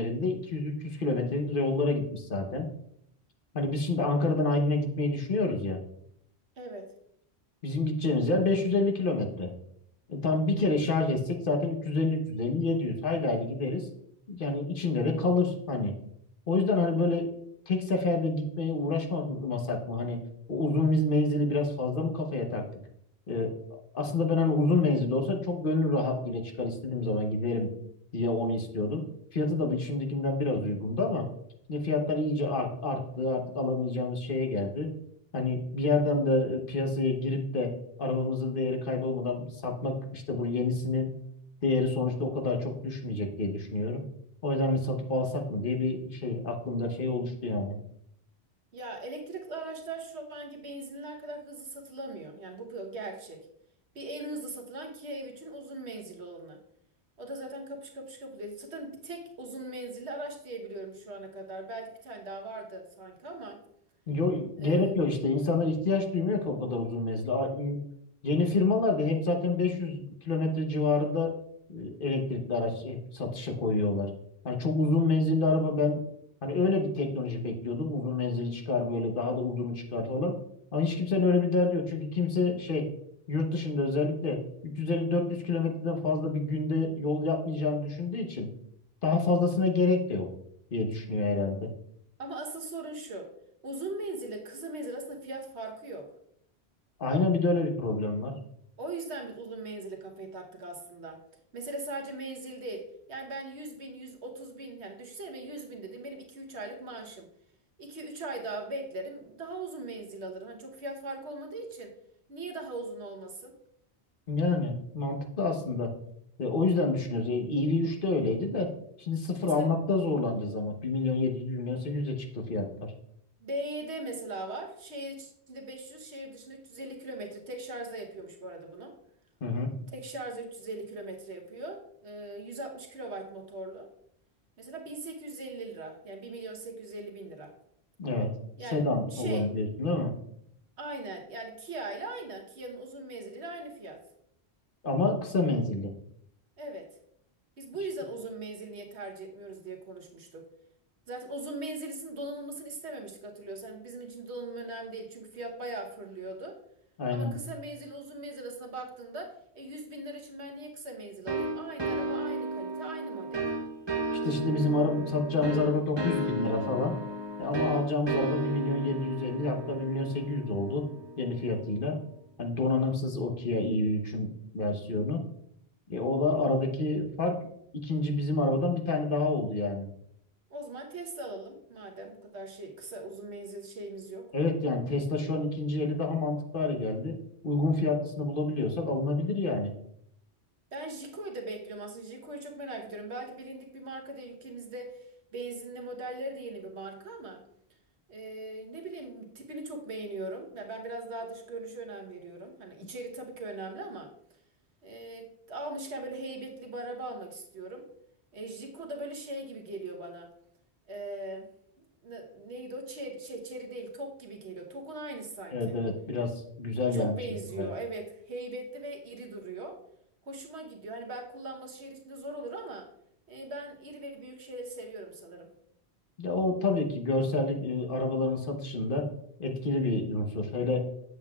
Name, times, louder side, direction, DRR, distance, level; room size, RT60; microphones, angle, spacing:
voice 1, 0.0-2.7 3.5-5.8 7.6-9.5 10.1-13.9 14.3-15.9 16.5-17.3 17.7-20.2 20.5-22.7 23.3-23.5 23.9-27.7 28.1-29.0 29.3-31.3 31.7-34.9 35.3-37.7 38.0-41.1 41.6-44.0 44.4-47.8 64.1-67.8 68.2-71.4 71.7-74.1 74.4-76.0 76.4-80.4 80.7-82.9 83.3-88.5 89.0-90.3 90.7-91.7 97.0-98.3 114.3-115.9 116.4-118.7 119.0-122.9 129.4-129.7 138.0-138.3 138.7-140.1 144.8-145.9 157.0-157.4 164.2-166.9 167.4-170.9 171.2-172.0 172.4-175.2 175.9-177.4 177.7-179.9 184.3-187.2 187.4-189.7 215.5-217.2 217.6-217.7 226.2-229.1 229.4-230.9, left 3 dB, 55° left, 3 dB, 1.2 m, -28 dB
voice 2, 6.6-6.9 48.7-53.5 53.9-56.6 57.2-63.6 64.6-64.9 92.2-93.3 93.6-96.1 98.8-101.2 101.5-107.3 107.8-111.9 112.3-113.5 119.4-119.7 123.4-129.0 129.9-133.9 134.6-137.5 138.6-139.5 140.8-144.0 146.6-146.9 147.6-150.5 151.1-156.6 157.1-163.5 180.5-184.3 190.7-197.4 198.1-204.1 204.8-207.9 208.3-210.3 210.9-211.5 212.0-215.8 216.9-219.8 220.3-222.9 223.3-225.5, right 2 dB, 85° right, 3 dB, 1.4 m, -40 dB
sound 1, 161.3-171.7, right 1 dB, 30° right, 0.7 m, -34 dB
8.0 x 7.4 x 2.3 m, 0.70 s
omnidirectional pair, 1.1 m